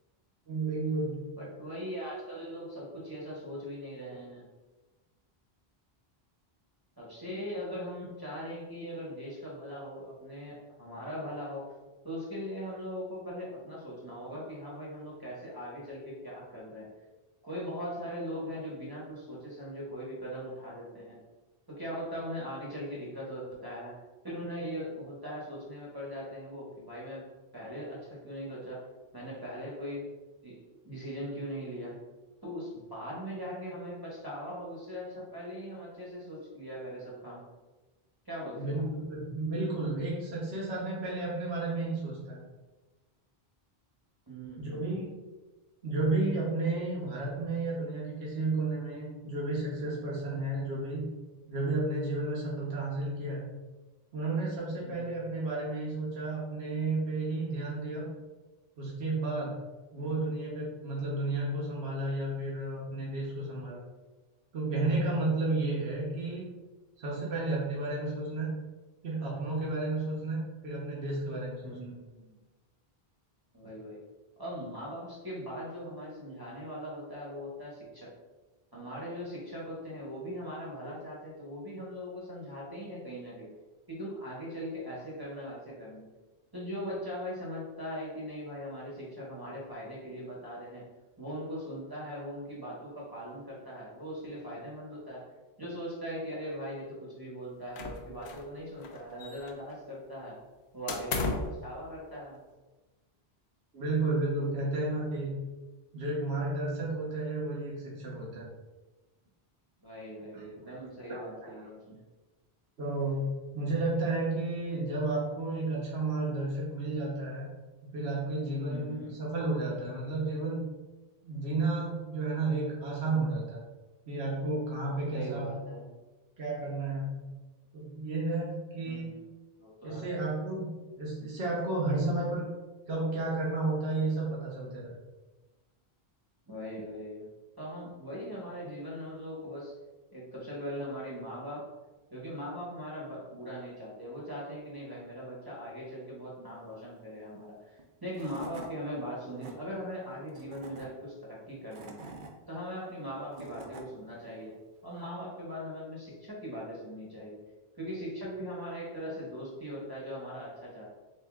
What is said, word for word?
बिल्कुल। बट वही है, आजकल लोग सब कुछ ऐसा सोच भी नहीं रहे हैं। सबसे, अगर हम चाह रहे हैं कि अगर देश का भला हो, अपने हमारा भला हो, तो उसके लिए हम लोगों को पहले अपना सोचना होगा कि हाँ भाई, हम लोग कैसे आगे चल के क्या कर रहे हैं। कोई बहुत सारे लोग हैं जो बिना कुछ सोचे समझे कोई भी कदम उठा देते हैं, तो क्या होता है, उन्हें आगे चल के दिक्कत होता है। फिर उन्हें ये होता है, सोचने में पड़ जाते हैं वो कि भाई मैं पहले अच्छा क्यों नहीं सोचा, मैंने पहले कोई डिसीजन क्यों नहीं लिया। तो उस बाद में जाके हमें पछतावा हो, उससे अच्छा पहले ही हम अच्छे से सोच लिया करें सब काम। क्या बोलते हो? बिल्कुल बिल्कुल, एक सक्सेस आदमी पहले अपने बारे में ही सोचता है। हम्म। जो भी जो भी अपने भारत में या दुनिया के किसी भी कोने में जो भी सक्सेस पर्सन है, जो भी जो भी अपने जीवन में सफलता हासिल किया है, उन्होंने सबसे पहले अपने बारे में ही सोचा, अपने पे ही ध्यान दिया। उसके बाद वो दुनिया का मतलब दुनिया को संभाला या फिर अपने देश को संभाला। तो कहने का मतलब ये है कि सबसे पहले अपने बारे में सोचना है, फिर अपनों के बारे में सोचना है, फिर अपने देश के बारे में सोचना है। हम्म। वही वही। और माँ बाप के बाद जो हमारे समझाने वाला होता है वो होता है शिक्षक। हमारे जो शिक्षक होते हैं वो भी हमारा भला चाहते हैं, तो वो भी हम लोगों को समझाते ही है कहीं ना कहीं कि तुम आगे चल के ऐसे करना वैसे करना। तो जो बच्चा भाई समझता है कि नहीं भाई, हमारे शिक्षक हमारे फायदे के लिए बता रहे हैं, वो उनको सुनता है, वो उनकी बातों का पालन करता है, तो उसके लिए फायदेमंद होता है। जो सोचता है कि अरे भाई ये तो कुछ भी बोलता है, उनकी बातों को नहीं सुनता है, नजरअंदाज करता है, वो आगे जाके पछतावा करता है। बिल्कुल बिल्कुल, कहते हैं ना कि जो एक मार्गदर्शक होता है वही एक शिक्षक होता है। भाई भाई एकदम सही बात कही है आपने। तो मुझे लगता है कि जब आपको एक अच्छा मार्गदर्शक मिल जाता है तो फिर आपके हम्म जीवन हम्म। सफल हो जाता है, मतलब जीवन जीना जो है ना एक आसान हो जाता है कि आपको कहाँ पे सही कैसा बात है। क्या करना है। तो ये है कि हम्म। वो तो है। इससे आपको इस, इससे आपको हर समय पर कब क्या करना होता है ये सब पता चलते रहता वही वही। तो हम वही, हमारे जीवन में हम लोग को बस एक सबसे पहले हमारे माँ बाप, क्योंकि माँ बाप हमारा ब- बुरा नहीं चाहते, वो चाहते हैं कि नहीं भाई, मेरा बच्चा आगे चल के बहुत नाम रोशन करे हमारा। तो एक माँ बाप की हमें बात सुननी, अगर हमें आगे जीवन में जाके कुछ तरक्की करनी है, तो हमें अपनी माँ बाप की बातें को सुनना चाहिए। और माँ बाप के बाद हमें अपने शिक्षक की बातें सुननी चाहिए, क्योंकि शिक्षक भी हमारा एक तरह से दोस्त ही होता है जो हमारा अच्छा चाहता है।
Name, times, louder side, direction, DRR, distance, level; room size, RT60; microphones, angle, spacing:
voice 1, 0.5-1.2 38.5-42.4 44.6-45.0 45.8-51.0 51.5-53.4 54.1-58.1 58.8-59.6 59.9-63.8 64.5-66.5 67.0-68.5 69.0-71.9 103.7-105.3 105.9-108.4 110.3-110.4 111.1-111.5 112.8-117.5 117.8-120.6 121.2-123.6 124.1-125.5 126.4-127.2 127.7-129.2 129.8-130.7 131.0-132.5 132.9-134.9, right 2 dB, 75° right, -5 dB, 1.2 m, -32 dB
voice 2, 1.4-4.5 7.0-11.7 12.0-16.9 17.4-21.2 21.7-27.3 27.5-28.9 29.1-30.1 30.4-32.0 32.4-37.5 38.2-38.8 44.3-45.0 54.8-55.1 59.9-60.3 71.6-72.3 73.5-74.0 74.4-78.1 78.7-83.5 83.9-86.1 86.5-90.8 91.2-95.3 95.6-100.4 100.7-102.4 109.8-112.0 118.7-119.1 125.1-125.8 128.8-129.2 129.6-130.2 136.5-137.3 137.6-139.7 140.1-141.7 142.1-152.0 152.5-157.4 157.8-160.9, equal, 20° right, -7 dB, 1.0 m, -40 dB
sound 1, 97.8-98.5 98.8-99.7 100.9-101.6, left 3 dB, 80° left, 0.9 m, -35 dB
Tools / Wood, 147.8-147.9 148.1-148.7 149.2-149.5 150.3-150.9 151.5-152.3 153.1-153.9, right 3 dB, 55° right, 0.7 m, -45 dB
7.3 x 2.6 x 2.4 m, 1.2 s
omnidirectional pair, 1.1 m